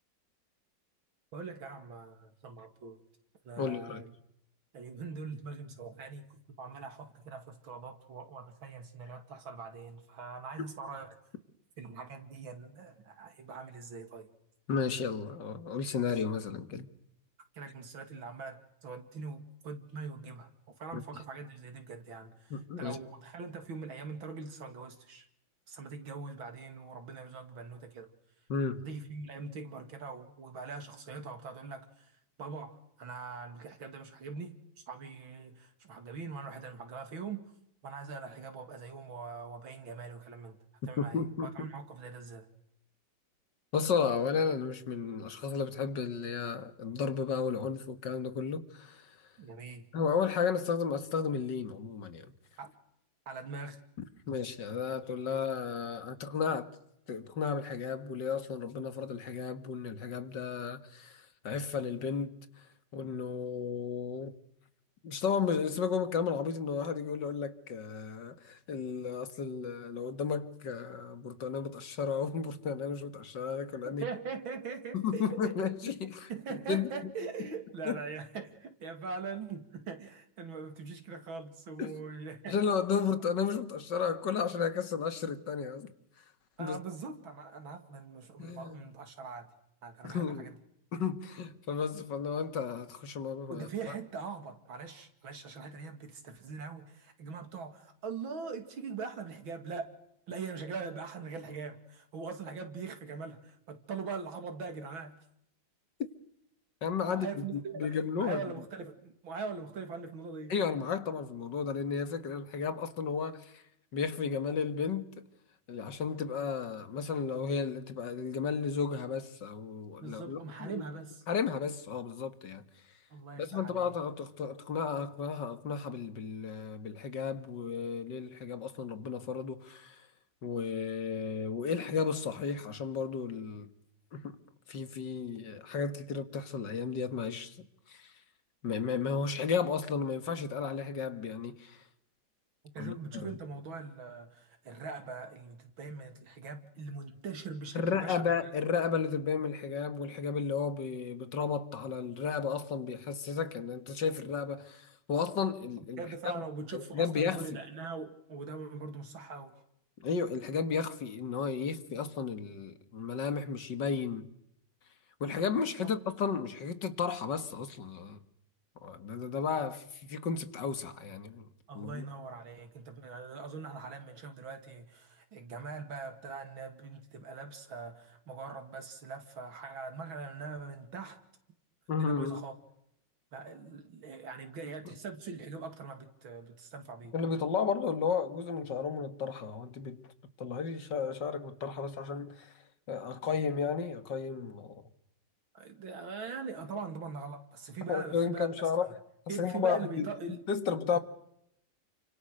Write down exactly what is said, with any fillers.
بقول لك يا عم عم عبود، قول لي طيب. انا اليومين دول دماغي مسوحاني وعمال احط كده في افتراضات و- واتخيل سيناريوهات تحصل بعدين، فانا عايز اسمع رايك في الحاجات دي. هيبقى عامل ازاي؟ طيب ماشي، يلا قول سيناريو مثلا كده. احكي لك من السيناريوهات اللي عماله توديني وتود دماغي وتجيبها، وفعلا بفكر في حاجات زي دي بجد. يعني انت لو تخيل انت في يوم من الايام انت راجل لسه ما اتجوزتش، بس لما تتجوز بعدين وربنا يرزقك ببنوته كده، مم. تيجي في يوم من الايام تكبر كده و- ويبقى لها شخصيتها وبتاع، تقول لك بابا انا الحجاب ده مش عاجبني، صحابي مش محجبين وانا الوحيده اللي محجبه فيهم، وانا عايز اقلع الحجاب وابقى زيهم و- وابين جمالي وكلام من ده. هتعمل معايا ايه؟ وهتعمل موقف زي ده ازاي؟ بص، هو اولا انا مش من الاشخاص اللي بتحب اللي هي الضرب بقى والعنف والكلام ده كله. جميل. هو اول حاجه انا استخدم استخدم اللين عموما يعني. على على دماغي. ماشي، انا تقول لها هتقنعها تقنعها بالحجاب، وليه اصلا ربنا فرض الحجاب، وان الحجاب ده عفة للبنت، وانه مش طبعا مش سيبك بقى من الكلام العبيط انه واحد يجي يقول يقول لك آه، ال- اصل ال- لو قدامك آه، برتقانه متقشره او برتقانه مش متقشره لكن يعني ماشي كده. لا لا يا يا فعلا ما بتمشيش كده خالص و... عشان لو قدامك برتقانه مش متقشره هاكلها عشان هكسر القشر التانية اصلا. آه بس بالظبط، انا انا هاخد من مش من من متقشر عادي. انا بحب الحاجات دي. فبس فلو انت هتخش وده الموضوع. فيها حته اهبط، معلش معلش عشان الحته دي بتستفزني قوي. الجماعه بتوع الله اتشيكك بقى احلى بالحجاب، لا لا، هي مش شكلها هيبقى احلى من غير الحجاب، هو اصلا الحجاب بيخفي جمالها. بطلوا بقى العبط ده يا جدعان. يا عم عادي معايا في النقطه دي ولا معايا بيجاملوها. ولا مختلف؟ معايا ولا مختلف عني في النقطه دي؟ ايوه انا معاك طبعا في الموضوع ده، لان هي فكره الحجاب اصلا هو بيخفي جمال البنت، عشان تبقى مثلا لو هي اللي تبقى الجمال لزوجها بس، او لو بالظبط، ام لو- حارمها بس. حارمها بس، اه بالظبط يعني. الله بس يفتح فانت بقى عليك. تق- تق- تقنعها تقنعها اقنعها بال بال بالحجاب، وليه الحجاب اصلا ربنا فرضه، و... وايه الحجاب الصحيح، عشان برضو ال... في في حاجات كتيرة بتحصل الايام ديت، معيش ما, ما, ما هوش حجاب اصلا، ما ينفعش يتقال عليه حجاب يعني. بشوف- بتشوف انت موضوع ال- الرقبه اللي بتتبين من الحجاب اللي منتشر بشكل بشع الرقبة دلوقتي؟ الرقبة اللي تتبين من الحجاب، والحجاب اللي هو بي- بيتربط على الرقبة أصلا بيحسسك إن أنت شايف الرقبة. هو أصلا ال- بجد فعلا، الحجاب وبتشوف الحجاب اصلا صورة بيخفي. دقنها و- وده برضه مش صح قوي. أيوه، الحجاب بيخفي إن هو يخفي أصلا الملامح، مش يبين. والحجاب مش حتة أصلا، مش حتة طرحة بس أصلا يعني. هو ده, ده, ده بقى في, في كونسبت أوسع يعني. الله ينور عليك. انت ب- اظن احنا حاليا بنشوف دلوقتي الجمال بقى بتاع ان البنت تبقى لابسه مجرد بس لفه حاجه على دماغها، انما من تحت الدنيا بايظه مهم. خالص. لا ال- يعني بجد يعني تحسها بتسيء الحجاب اكتر ما بت بتستنفع اللي بيه. بيطلعه برضه اللي هو جزء من شعرهم من الطرحة، هو انت بت- بتطلعي لي شع- شعرك بالطرحة بس عشان اقيم يعني اقيم. ده يعني اه طبعا طبعا ده غلط، بس في بقى في ان بقى كان ناس تانيه. شعرك، بس في في بقى اللي بيط... بقى التستر بتاع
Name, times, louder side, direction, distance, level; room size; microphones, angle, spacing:
voice 1, 1.3-3.0 3.4-4.1 4.7-11.1 11.8-14.3 17.5-25.3 25.7-28.1 28.8-32.1 32.4-37.5 37.8-42.5 49.4-49.9 52.6-52.7 53.3-53.8 73.8-75.4 75.9-76.0 76.3-82.6 86.6-89.5 89.8-90.6 93.5-99.9 100.3-105.2 107.0-110.5 120.0-121.2 123.1-123.9 142.6-148.4 156.0-159.6 165.8-165.9 171.7-181.2 182.0-182.5 183.3-187.2 195.5-198.9 199.3-200.4, right 4 dB, 85° right, 3.1 m, -42 dB
voice 2, 3.6-4.0 14.7-16.9 20.9-21.0 22.5-23.0 28.5-28.9 40.8-41.7 43.7-49.1 49.9-52.3 54.3-56.7 57.1-62.5 62.9-64.3 65.0-74.1 74.9-76.3 76.7-76.9 77.4-77.5 77.9-78.0 81.8-81.9 82.5-85.9 86.6-86.8 88.4-88.8 90.0-90.5 90.9-93.9 106.8-108.4 110.5-113.6 113.9-115.1 115.7-120.8 121.3-122.6 123.4-130.0 130.4-133.7 134.1-134.4 134.7-138.1 138.6-141.8 142.8-143.4 147.7-156.0 156.7-157.4 160.0-164.3 165.2-168.2 168.8-171.5 171.8-172.0 181.9-182.4 187.1-190.1 190.4-192.5 192.9-194.8 197.9-198.9 199.3-201.0, left 6 dB, 65° left, 2.3 m, -33 dB
30.0 x 25.5 x 6.6 m
omnidirectional pair, 2.1 m